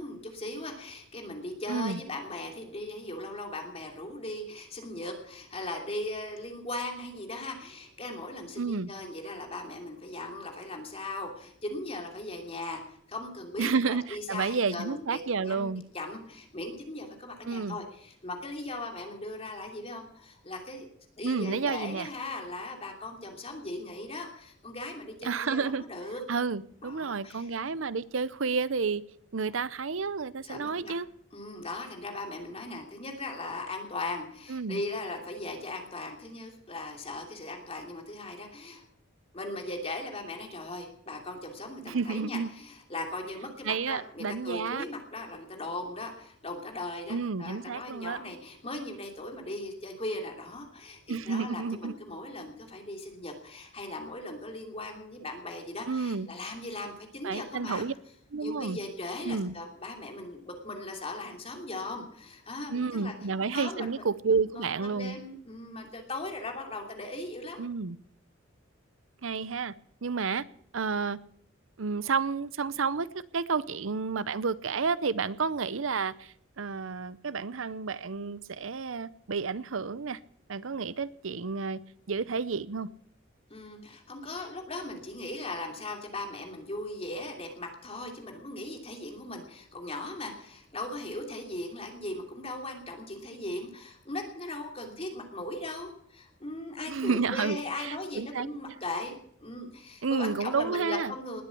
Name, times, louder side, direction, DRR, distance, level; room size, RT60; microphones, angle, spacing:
voice 1, 0.0-15.7 15.9-20.9 21.2-26.2 26.8-27.5 30.4-30.9 31.3-38.8 39.3-57.9 58.4-63.1 63.5-64.0 64.5-67.6 83.5-101.4, left 2 dB, 30° left, 2 dB, 3.0 m, -38 dB
voice 2, 1.7-2.0 8.6-8.9 13.6-15.8 17.4-17.8 21.2-22.1 25.2-25.8 26.3-29.0 29.3-31.1 34.5-34.8 41.8-42.5 43.6-44.8 47.1-48.2 51.1-51.9 55.9-56.3 57.2-57.9 58.3-58.8 59.2-59.5 62.7-65.2 67.6-68.0 69.2-69.7 70.0-70.4 70.7-71.2 71.8-80.2 80.5-81.8 82.1-82.9 96.9-97.6 97.8-98.5 100.0-101.1, right 5 dB, 80° right, 17 dB, 0.7 m, -30 dB
19.5 x 8.4 x 8.5 m, 0.65 s
head